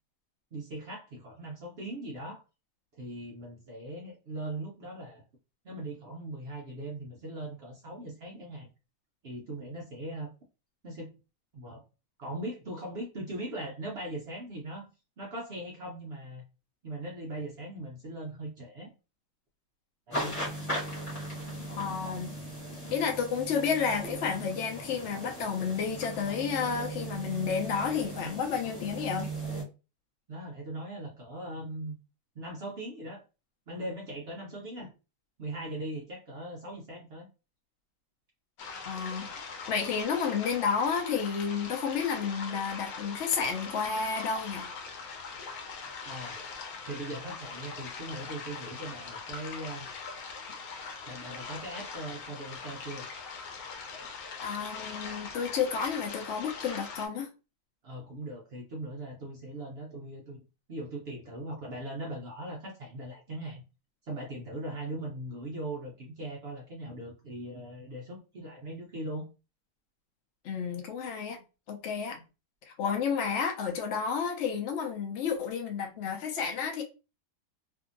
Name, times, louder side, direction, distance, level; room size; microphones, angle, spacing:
voice 1, 0.5-2.4 3.0-5.2 5.6-8.7 9.2-10.3 10.8-11.1 11.5-11.8 12.2-14.9 15.2-16.4 16.8-18.9 20.1-20.5 30.3-32.0 32.4-33.2 33.7-34.9 35.4-37.3 46.0-46.4 46.9-49.9 51.1-53.1 57.8-60.4 60.7-63.6 64.0-69.3, right 1 dB, 85° right, 0.5 m, -40 dB
sound 1, 20.1-29.6, right 1 dB, 25° left, 0.8 m, -38 dB
voice 2, 21.8-22.3 22.9-29.3 38.8-39.3 39.7-44.7 54.4-57.3 70.4-71.4 71.7-72.2 72.7-76.8, left 6 dB, 85° left, 0.6 m, -31 dB
sound 2, 38.6-57.1, left 5 dB, 65° left, 1.0 m, -41 dB
2.7 x 2.5 x 2.5 m
omnidirectional pair, 1.9 m